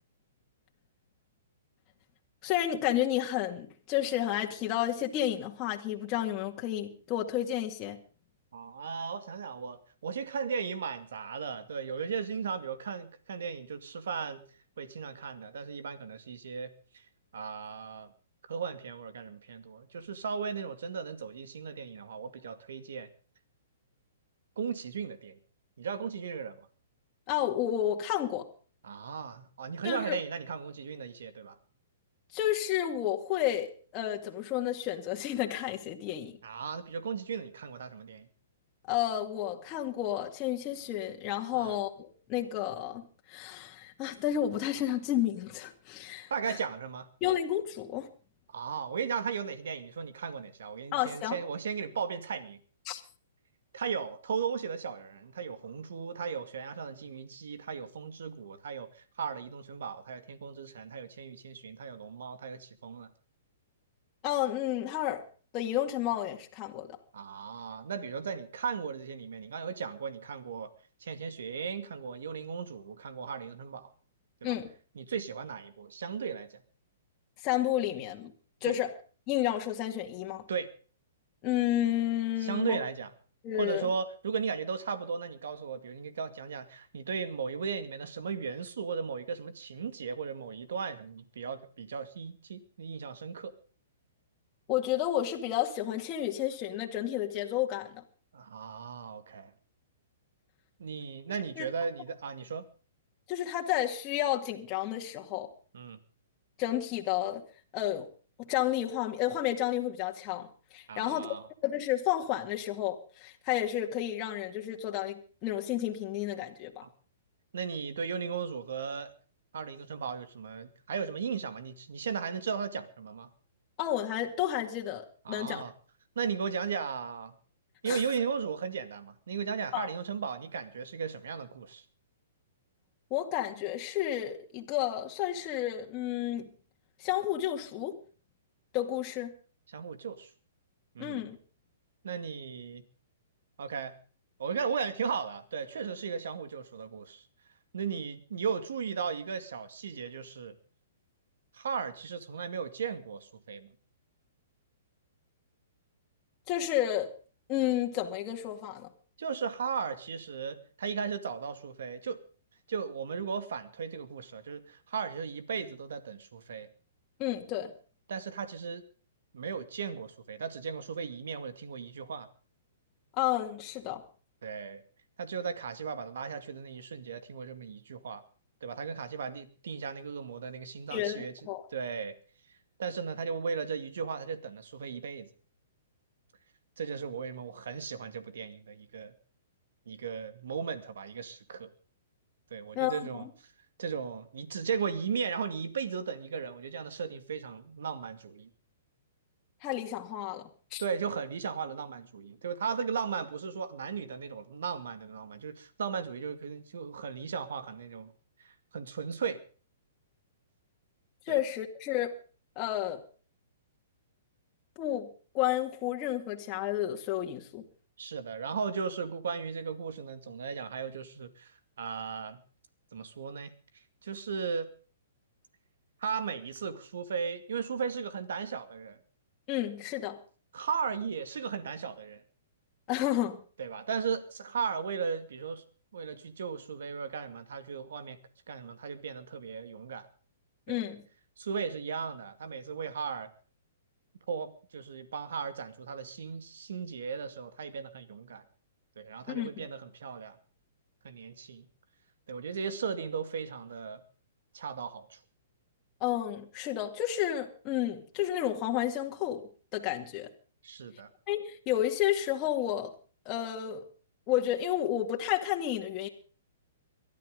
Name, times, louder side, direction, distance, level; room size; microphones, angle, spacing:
voice 1, 2.4-8.0 27.3-28.5 29.8-30.2 32.3-36.4 38.9-43.0 43.3-46.3 47.2-48.1 50.9-51.4 52.9-53.0 64.2-65.2 65.5-67.0 74.4-74.7 77.4-78.3 78.6-78.9 79.3-80.4 81.4-82.8 83.4-83.9 94.7-98.0 101.6-101.7 103.3-105.5 106.6-107.4 107.7-108.1 108.4-110.5 110.7-111.3 111.6-116.8 123.8-125.6 127.9-128.0 129.7-129.9 133.1-136.5 137.0-138.0 138.7-139.3 141.0-141.4 156.5-157.1 157.5-158.9 167.2-167.7 173.2-174.0 180.9-181.6 192.8-193.0 199.6-200.4 200.7-200.8 211.3-212.1 212.6-213.0 214.8-215.1 215.3-217.6 229.5-230.2 232.9-233.4 240.7-241.0 249.3-249.6 256.0-259.4 259.7-260.3 261.3-262.9 263.3-263.8 264.3-266.1, left 12 dB, 30° left, 2.1 m, -31 dB
voice 2, 8.5-14.4 14.8-17.0 17.3-18.1 18.4-23.1 24.6-25.4 25.8-26.7 28.8-31.6 36.4-38.3 41.5-41.8 46.3-47.1 48.5-52.6 53.7-63.1 67.1-70.7 71.0-73.9 74.4-74.6 75.0-76.6 78.6-78.8 80.5-80.7 82.4-83.1 83.5-93.5 98.3-99.5 100.8-102.7 105.7-106.0 110.9-111.4 116.8-116.9 117.5-119.1 119.5-123.3 125.2-125.7 126.2-127.3 127.8-131.8 139.7-140.3 140.9-141.2 142.0-142.8 143.6-143.9 144.4-147.2 147.7-150.5 151.5-153.7 159.2-162.2 162.7-166.7 168.1-168.8 169.3-172.3 174.4-174.8 175.2-178.2 178.6-181.3 181.7-182.1 182.8-185.3 186.8-189.1 189.9-191.7 192.5-193.5 193.8-198.5 200.8-208.1 208.4-209.4 211.3-211.4 218.0-222.4 222.9-223.5 224.0-224.7 226.0-229.0 230.5-232.2 233.6-235.6 235.9-238.2 238.5-240.1 240.7-240.8 241.4-243.3 244.3-248.4 249.0-250.4 251.0-251.7 252.3-254.0 254.5-255.2 260.6-261.1, right 6 dB, 75° right, 2.2 m, -36 dB
23.0 x 13.0 x 3.8 m
hypercardioid pair, 140°, 0 cm